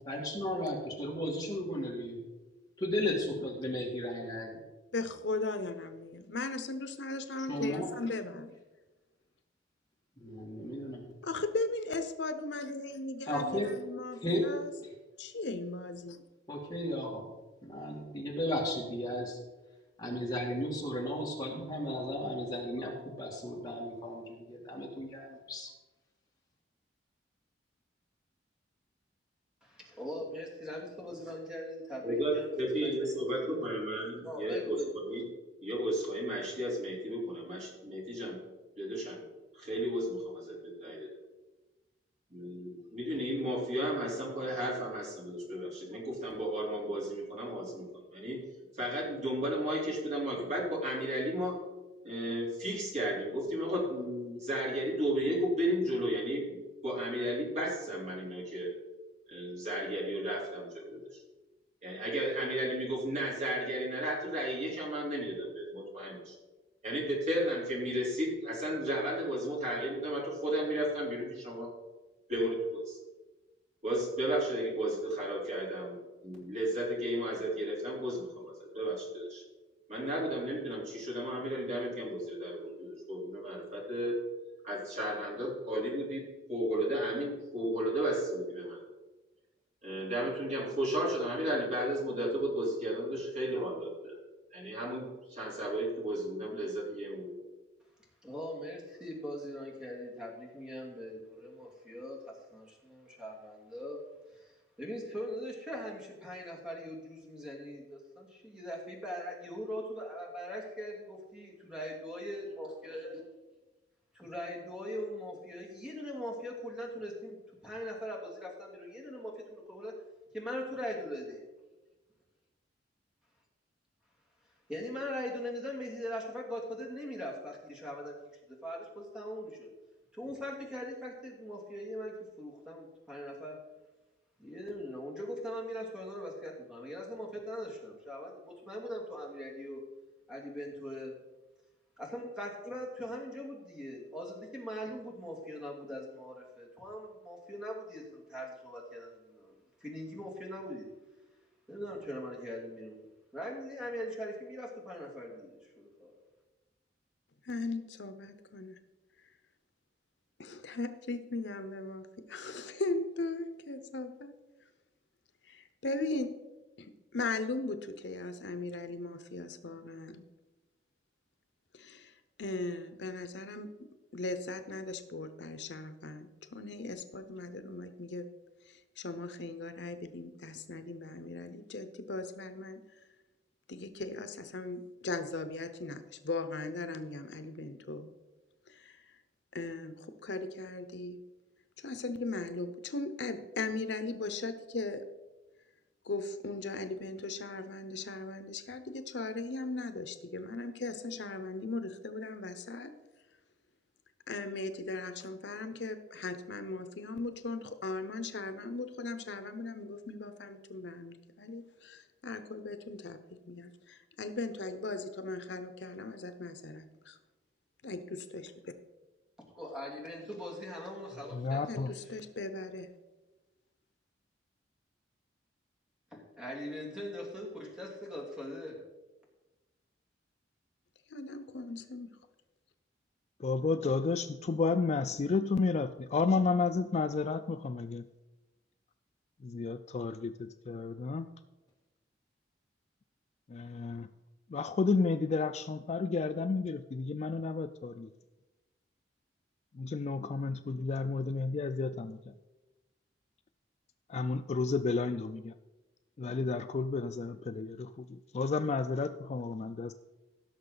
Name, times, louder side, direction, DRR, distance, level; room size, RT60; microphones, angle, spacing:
voice 1, 0.1-2.2 2.8-4.6 7.5-7.9 10.2-11.1 13.3-13.7 14.2-14.4 16.5-17.3 17.6-19.4 20.0-25.7, left 1 dB, 20° left, -2 dB, 2.4 m, -35 dB
voice 2, 4.9-8.6 11.2-14.7 15.2-16.2 157.4-158.8 160.4-164.3 165.5-166.3 166.8-170.2 171.7-172.1 172.4-173.7 174.1-178.3 178.7-182.8 183.7-188.1 188.7-189.0 189.5-191.2 191.8-195.0 196.0-202.9 204.3-217.2 217.8-218.7 221.7-222.9 231.1-232.1, left 3 dB, 80° left, 10 dB, 0.8 m, -38 dB
voice 3, 29.6-33.7 34.2-35.2 98.2-104.0 104.3-104.5 104.8-113.3 114.1-119.9 120.3-121.4 124.7-128.1 128.5-129.7 130.1-133.6 134.4-139.8 140.3-141.1 142.0-149.5 149.8-150.9 151.7-153.0 153.3-156.2 219.5-222.0 226.1-228.8, equal, 5° right, -2 dB, 2.5 m, -41 dB
voice 4, 32.0-35.3 35.6-38.4 38.8-39.2 39.5-41.1 42.3-48.4 48.7-51.6 52.0-58.7 59.3-61.0 61.8-66.3 66.8-71.7 72.3-73.0 73.8-76.0 76.2-79.4 79.9-84.2 84.6-86.2 86.5-88.8 89.8-94.2 94.5-97.4, right 1 dB, 40° right, -4 dB, 3.9 m, -34 dB
voice 5, 221.3-221.9 233.4-238.1 239.4-241.3 243.5-244.1 244.5-248.1 249.7-252.3 254.1-255.5 256.2-259.9, left 4 dB, 40° left, 10 dB, 0.3 m, -32 dB
16.0 x 6.5 x 4.0 m, 1.1 s
head